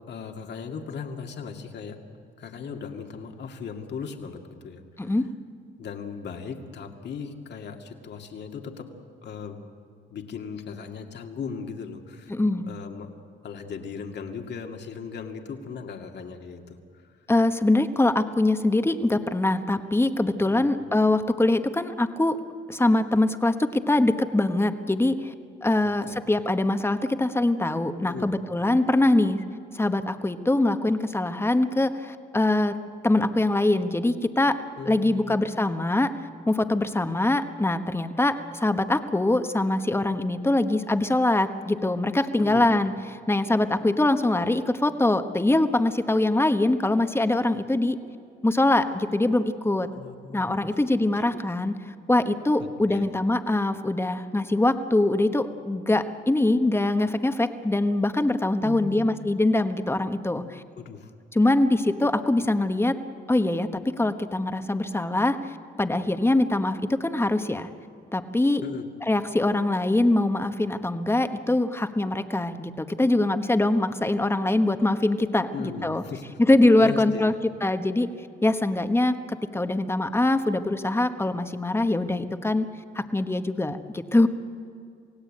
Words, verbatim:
Eee, Kakaknya itu pernah ngerasa nggak sih kayak Kakaknya udah minta maaf yang tulus banget gitu ya, Mhm. dan baik tapi kayak situasinya itu tetap, eee, bikin Kakaknya canggung gitu loh, Mhm. eee, me malah jadi renggang juga, masih renggang gitu, pernah nggak Kakaknya kayak gitu? Eee, sebenarnya kalau akunya sendiri nggak pernah, tapi kebetulan, eee, waktu kuliah itu kan aku sama teman sekelas tuh kita deket banget. Jadi, eee, Oke. setiap ada masalah tuh kita saling tahu. Nah, Mhm. kebetulan pernah nih sahabat aku itu ngelakuin kesalahan ke, eee, temen aku yang lain. Jadi kita lagi buka Mmm. bersama, mau foto bersama, nah ternyata sahabat aku sama si orang ini tuh lagi habis sholat gitu, mereka ketinggalan. Mmm. Nah, yang sahabat aku itu langsung lari ikut foto, dia lupa ngasih tahu yang lain kalau masih ada orang itu di musola gitu, dia belum ikut. Nah, orang Oh, itu jadi marah oke. kan. Wah, itu udah Oke. minta maaf, udah ngasih waktu, udah itu nggak ini, nggak ngefek-ngefek dan bahkan bertahun-tahun dia masih Mmm. dendam gitu orang itu. Waduh. Cuman di situ aku bisa ngelihat, oh iya ya, tapi kalau kita ngerasa bersalah, pada akhirnya minta maaf itu kan harus ya. Tapi Mhm. reaksi orang lain mau maafin atau enggak itu haknya mereka gitu. Kita juga nggak bisa dong maksain orang lain buat maafin kita gitu. Mhm. Itu di luar Iya kontrol sih. kita. Jadi ya seenggaknya ketika udah minta maaf, udah berusaha, kalau masih marah ya udah itu kan haknya dia juga gitu.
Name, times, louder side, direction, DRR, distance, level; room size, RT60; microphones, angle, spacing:
voice 1, 0.1-2.0 2.4-5.2 5.8-8.9 9.2-9.7 10.1-12.3 12.6-13.1 13.4-16.8 20.4-20.7 26.1-26.2 28.0-28.3 34.8-35.4 42.4-42.7 49.7-50.7 52.9-53.1 58.6-59.1 60.4-61.1 68.6-68.9 75.5-76.2 76.8-77.3, left 6 dB, 60° left, 4 dB, 2.3 m, -37 dB
voice 2, 12.3-12.7 17.3-22.4 22.7-25.3 25.6-29.4 29.7-32.8 33.0-34.6 34.8-36.1 36.5-48.0 48.4-49.9 50.3-51.7 52.1-60.6 61.3-63.0 63.3-65.4 65.8-67.7 68.1-68.6 69.1-76.0 76.4-78.1 78.4-82.7 82.9-84.3, left 2 dB, 10° left, 8 dB, 1.3 m, -23 dB
28.0 x 17.0 x 8.7 m, 2.3 s
cardioid pair, 90°, 20 cm